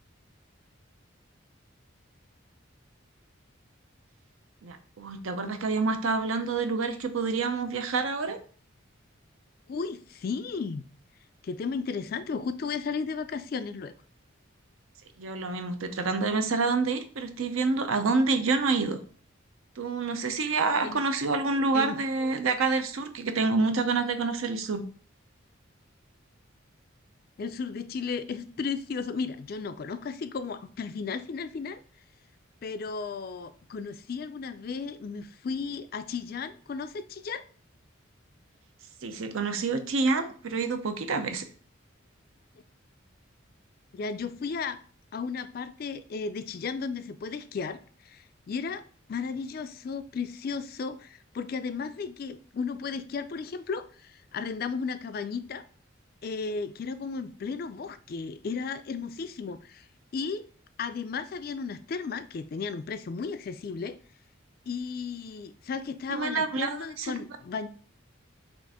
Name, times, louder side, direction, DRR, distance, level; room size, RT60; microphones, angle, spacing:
voice 1, 4.6-8.4 15.2-19.0 19.8-24.8 39.0-41.5 66.1-67.2, right 4 dB, 80° right, 8 dB, 0.6 m, -27 dB
voice 2, 9.7-10.8 11.4-13.9 20.8-21.0 21.7-22.0 27.4-31.8 32.6-37.4 43.9-44.8 45.1-55.6 56.2-59.9 60.1-60.5 60.8-64.0 64.7-67.7, left 5 dB, 45° left, 12 dB, 0.3 m, -34 dB
5.9 x 2.5 x 3.5 m, 0.44 s
head